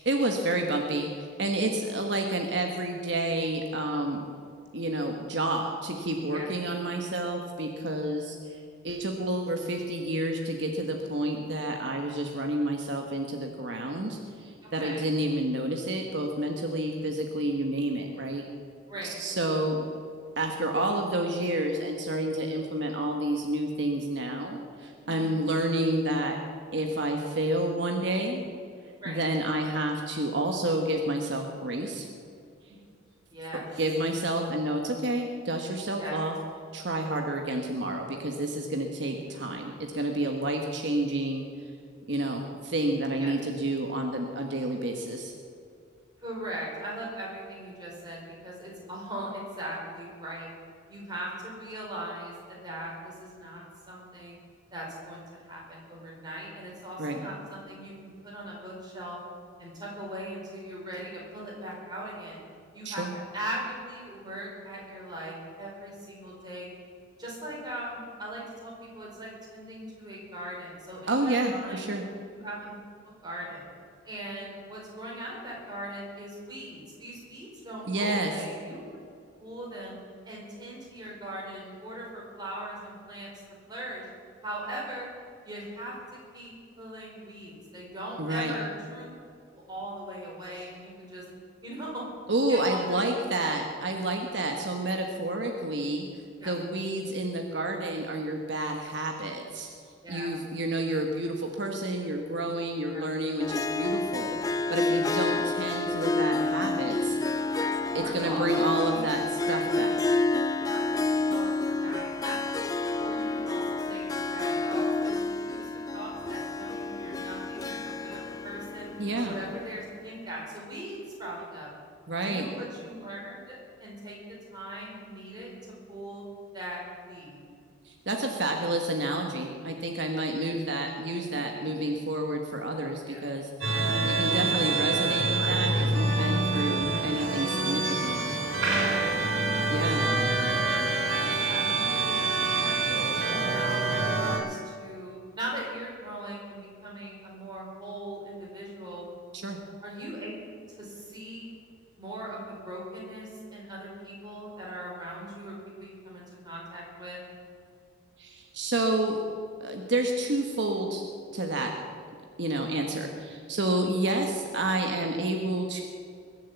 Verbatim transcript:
It was very bumpy, and it's, uh, like an everyday, um, you know, job to keep Yeah. working on myself because it took over fifty years to get to the point that I was just running myself into the ground, that I Okay. didn't even notice it, both mentally, physically, you name it, right? Right. So, after all of those years and starting to implement all these new things now, I'm learning that if I fail one day, Right. then I have to also give myself grace, forgive Yes. myself and know it's okay, dust yourself Yeah. off, try harder again tomorrow because this is gonna take time. It's gonna be a life-changing, you know, thing that I Yeah. need to do on the a daily basis. Correct. I love everything you just said because it's all exactly right. You have to realize that this is not something that's going to happen overnight, and it's also Right. not something you can put on a bookshelf and tuck away until you're ready to pull it back out again. You have to True. actively work at your life every single day. Just like, um, I like to tell people it's like tending to a garden. So in Oh, your yeah, for mind, sure. you have a beautiful garden, and what's growing out of that garden is weeds. These weeds don't go Yes. away. You have to pull them and tend to your garden in order for flowers and plants to flourish. However, you have to keep pulling weeds. They don't ever Right. truly go all the way away, and you can just, you know, Ooh, get I over like those that. I like that. So, metaphorically, Yeah. the weeds in the garden are your bad habits. Yeah. You've you know, you're a beautiful person, you're growing, you're Yeah. learning, which is beautiful, but if you don't tend to the bad habits, it's First of gonna all, bring all of that stuff back. yeah, first of all, your bad habits, or you can also say your bad thoughts, those intrusive thoughts that tell you you're nothing, you're no good of a person, Yeah. whatever, there's impact. So weeds sprouting up, do what Right. you learned and take the time needed to pull that weed. That's a fabulous analogy. I think I might move that use that moving forward for others Yeah. because you can definitely resonate with that if you've been through anything significant. Yeah. Yeah, because it's essential now for us to now that you're growing and becoming a more whole individual, Sure. are you able to see more of the brokenness in other people that are around you or people you come into contact with? So, uh, there's twofold to that, you know, answer. So, yes, I am able to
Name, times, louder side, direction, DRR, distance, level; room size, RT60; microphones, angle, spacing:
voice 1, 0.0-4.2 4.7-18.4 19.0-19.8 20.4-26.4 26.7-28.4 29.0-32.1 33.8-36.3 36.7-41.5 42.1-45.3 57.0-57.2 62.8-63.1 71.1-72.0 77.9-78.3 88.2-88.5 90.5-90.7 92.3-96.1 96.4-99.7 100.1-107.2 107.9-110.0 119.0-119.3 122.1-122.5 127.8-133.5 134.0-138.2 139.7-140.1 149.3-149.6 158.2-159.2 159.6-161.0 161.3-161.8 162.4-165.8, right 1 dB, 65° right, 3 dB, 1.3 m, -29 dB
voice 2, 14.8-15.1 17.0-17.2 18.9-19.2 25.0-25.4 29.0-29.2 32.7-32.8 33.3-33.6 35.9-36.2 39.3-39.4 43.2-43.3 46.2-50.5 50.9-54.4 54.7-59.2 59.6-62.4 62.7-66.7 67.2-71.9 72.4-72.8 73.0-73.6 74.0-78.8 79.4-80.0 80.2-83.3 83.7-84.1 84.4-85.1 85.4-89.1 89.5-91.2 91.6-92.1 92.5-93.2 96.4-96.5 100.0-100.3 102.9-103.0 107.5-108.5 108.8-109.1 109.4-109.6 110.6-112.5 113.0-118.9 119.2-121.7 122.2-126.2 126.5-127.4 131.3-131.9 133.0-133.2 138.9-139.2 140.0-149.0 149.8-150.3 150.8-151.6 152.0-157.2, right 1 dB, 20° right, -4 dB, 4.8 m, -40 dB
Harp, 103.4-119.9, left 2 dB, 20° left, 0.3 m, -29 dB
sound 1, 133.6-144.4, right 3 dB, 90° right, 3.7 m, -26 dB
21.5 x 7.6 x 8.3 m, 2.4 s
head